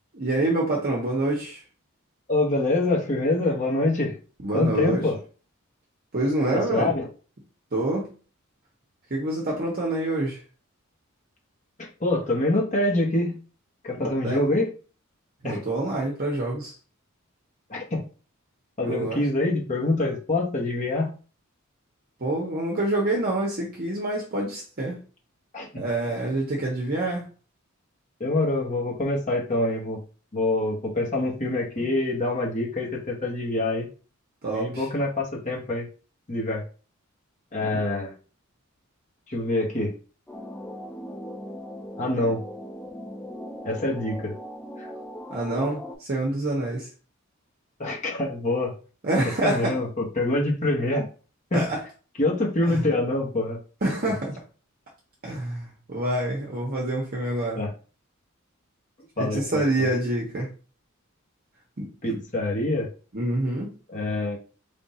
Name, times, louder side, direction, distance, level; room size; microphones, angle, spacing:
voice 1, 0.1-1.6 4.4-5.0 6.1-6.9 7.7-8.1 9.1-10.4 14.0-14.4 15.4-16.7 18.9-19.2 22.2-25.0 25.7-27.2 34.4-34.9 37.6-37.8 45.3-46.9 49.0-49.8 51.5-51.8 52.7-52.8 53.8-54.4 55.2-57.6 59.2-60.5 61.8-62.2 63.1-63.7, right 1 dB, 45° right, 0.9 m, -27 dB
voice 2, 2.3-4.2 4.5-5.2 6.5-7.1 11.8-13.4 13.8-14.7 15.4-15.6 17.7-18.0 18.8-21.1 25.5-25.8 28.2-30.0 30.3-33.9 34.5-35.9 36.3-36.6 37.5-38.1 39.3-39.9 42.0-42.4 43.6-44.3 44.8-44.9 47.8-48.7 49.4-51.1 51.5-51.6 52.2-53.6 57.6-57.7 59.2-59.9 62.0-62.9 63.9-64.4, left 2 dB, 35° left, 1.1 m, -25 dB
sound 1, 40.3-45.9, equal, 5° left, 0.6 m, -38 dB
3.4 x 2.5 x 4.1 m
head